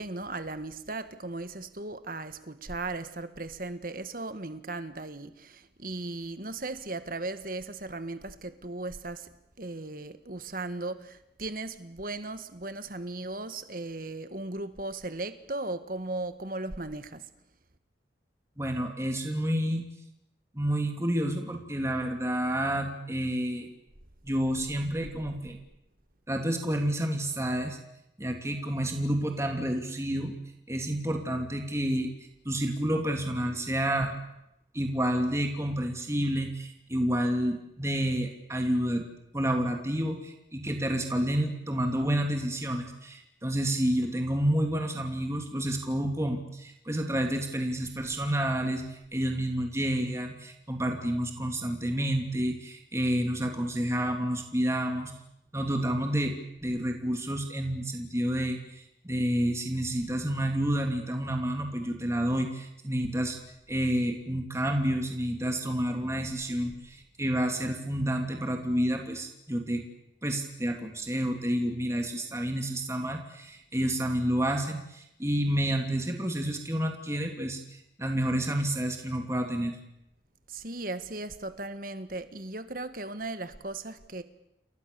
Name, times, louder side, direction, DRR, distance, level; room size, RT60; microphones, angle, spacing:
voice 1, 0.0-9.3 9.6-17.3 80.5-84.2, right 2 dB, 50° right, 10 dB, 1.6 m, -37 dB
voice 2, 18.6-19.9 20.5-23.7 24.2-25.6 26.3-27.8 28.2-30.3 30.7-32.1 32.4-34.2 34.7-39.1 39.3-55.1 55.5-56.3 56.6-63.4 63.7-69.8 70.2-79.8, right 1 dB, 15° right, 3 dB, 2.8 m, -29 dB
29.0 x 22.5 x 7.0 m, 0.83 s
head